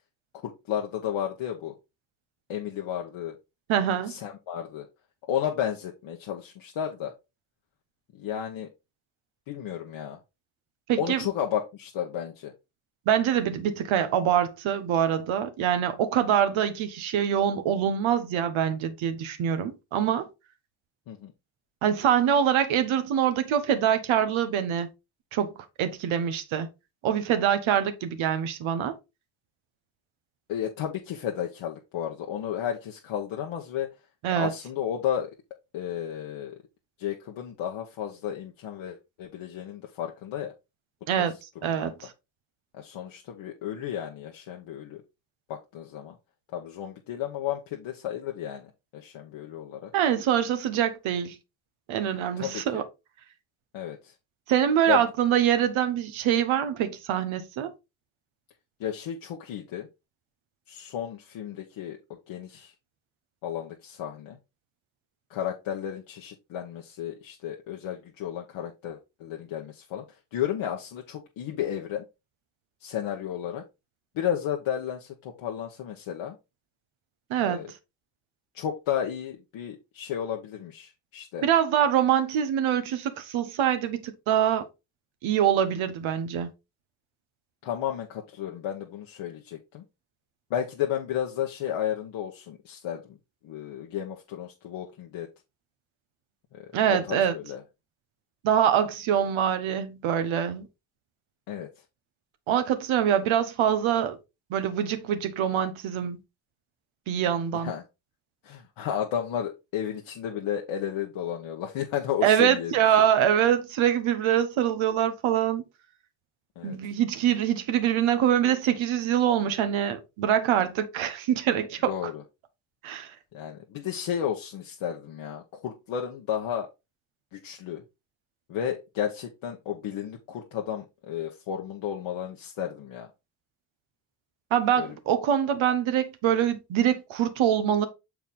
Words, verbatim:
Kurtlar'da da vardı ya bu. Emily vardı. Hı hı. Sam vardı. Ona benzetmeye çalışmışlar da. Yani bilmiyorum ya. Onu Peki çok abartmışlar bence. bence de bir, bir tık abartı bu arada. Yani o kadar da iki kişiye yoğun olunmaz ya bence diye düşünüyorum. Ama Hı hı. hani sahne olarak Edward'ın oradaki o fedakarlığı beni çok etkilemişti. O bir fedakarlık gibi gelmişti bana. E, tabii ki fedakarlık bu arada. Onu herkes kaldıramaz ve Evet. aslında o da e, Jacob'ın daha fazla imkan verebileceğinin de farkında ya bu tarz Evet. durumlarda. Evet. Ya sonuçta bir ölü yani yaşayan bir ölü baktığın zaman. Tabii zombi değil ama vampir de sayılır yani yaşayan bir ölü olarak. Yani sonuçta sıcak değil. En Tabii önemlisi ki. o. Evet. Senin böyle Ya aklında yer eden bir şey var mı peki sahnesi? ya şey çok iyiydi. Son filmdeki o geniş alandaki sahne. Karakterlerin çeşitlenmesi, işte özel gücü olan karakterlerin gelmesi falan. Diyorum ya aslında çok iyi bir evren senaryo olarak. Biraz daha derlense, toparlansa mesela e, Evet. çok daha iyi bir şey olabilirmiş. İşte Biraz daha romantizmin ölçüsü kısılsaydı bir tık daha iyi olabilirdi bence. tamamen katılıyorum. Ben de bunu söyleyecektim. Belki de ben biraz daha şey ayarında olsun isterdim. E, Game of Thrones, The Walking Dead, e, o Evet, tarz evet. böyle. Daha aksiyonvari böyle. Evet. Ona katılıyorum ya. Biraz fazla böyle vıcık vıcık romantizm bir yandan. Adamlar evin içinde bile el ele dolanıyorlar. Yani o Evet seviyede şey. ya, evet. Sürekli birbirlerine sarılıyorlar falan. Evet. Hiç, hiçbiri birbirinden kopmuyor. Bir de sekiz yüz yıl olmuş hani bırak artık. Gerek yok. Doğru. Yani bir de şey olsun isterdim ya. Kurtların daha güçlü ve gerçekten o bilindik kurt adam e, formunda olmalarını isterdim ya. Ha ben Böyle o konuda ben direkt böyle direkt kurt olmalı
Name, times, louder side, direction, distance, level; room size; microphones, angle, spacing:
voice 1, 0.4-1.7 2.5-3.4 4.1-4.9 5.3-7.1 8.1-8.7 9.5-10.2 11.0-12.5 21.1-21.3 30.5-33.9 34.4-35.3 35.7-36.6 37.0-40.5 41.1-41.3 41.7-41.9 42.7-45.0 45.5-46.2 46.5-49.9 52.4-52.8 53.7-54.1 54.9-55.0 58.8-59.9 60.7-62.0 62.3-62.7 63.4-64.4 65.3-70.0 70.3-72.0 72.8-73.6 74.1-76.4 77.4-77.7 78.5-81.4 87.6-89.8 90.5-93.2 93.4-95.3 96.5-97.6 101.5-101.7 107.5-107.8 108.4-113.1 116.6-116.8 121.9-122.2 123.3-126.7 127.3-127.8 128.5-133.1 134.8-134.9, left 9 dB, 65° left, 1.1 m, -33 dB
voice 2, 3.7-4.2 10.9-11.2 13.1-20.3 21.8-24.9 25.3-25.5 25.8-26.7 27.0-28.9 34.2-34.5 41.1-41.3 41.6-42.1 49.9-51.4 51.9-52.8 54.5-57.7 77.3-77.6 81.4-84.7 85.2-86.5 96.7-97.4 98.4-100.7 102.5-104.2 104.5-106.2 107.1-107.7 112.2-115.6 116.6-122.1 122.8-123.1 134.5-137.9, right 9 dB, 70° right, 1.2 m, -24 dB
6.9 x 4.7 x 3.6 m
hypercardioid pair, 40°, 49 cm